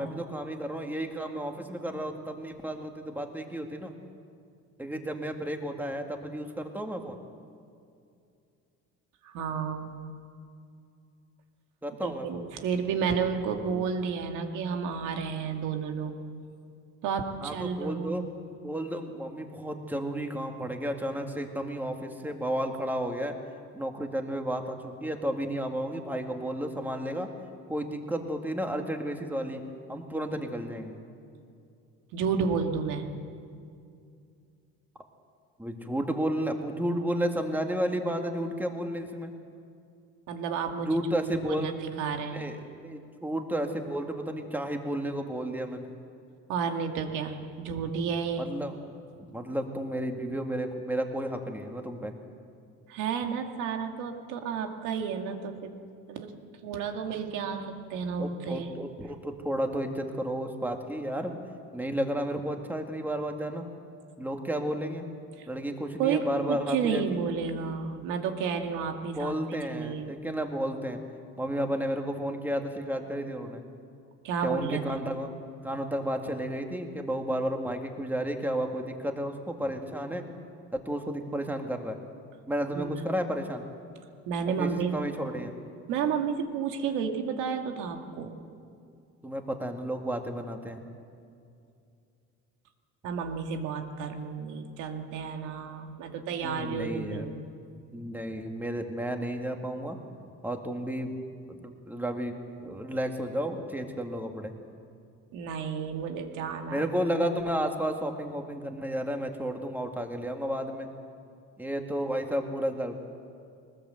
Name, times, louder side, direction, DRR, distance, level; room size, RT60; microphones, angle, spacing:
voice 1, 0.0-3.9 4.8-7.2 11.8-12.4 17.4-18.2 18.6-23.3 23.7-27.3 27.7-29.6 29.9-31.0 35.6-39.3 40.8-41.7 42.3-42.6 42.8-45.9 48.4-48.7 49.2-52.1 58.2-61.4 61.7-63.7 64.2-65.1 65.5-67.0 69.1-71.0 71.4-73.6 74.4-75.3 75.6-80.2 80.7-82.0 82.5-83.7 84.6-85.6 89.2-90.8 96.4-97.4 97.9-100.0 100.4-101.1 101.5-102.4 102.6-104.5 106.7-110.9 111.6-113.1, right 1 dB, 5° right, 4 dB, 2.1 m, -32 dB
voice 2, 9.2-10.0 12.0-16.1 17.0-18.3 32.1-33.0 40.3-41.0 41.3-42.5 46.5-48.5 52.9-55.8 56.1-56.3 56.6-58.7 65.4-65.5 66.0-70.2 74.2-75.0 82.7-83.1 84.3-84.9 85.9-88.3 93.0-97.4 105.3-106.8, right 6 dB, 80° right, 4 dB, 2.3 m, -31 dB
21.5 x 20.0 x 7.9 m, 2.4 s
cardioid pair, 130°, 30 cm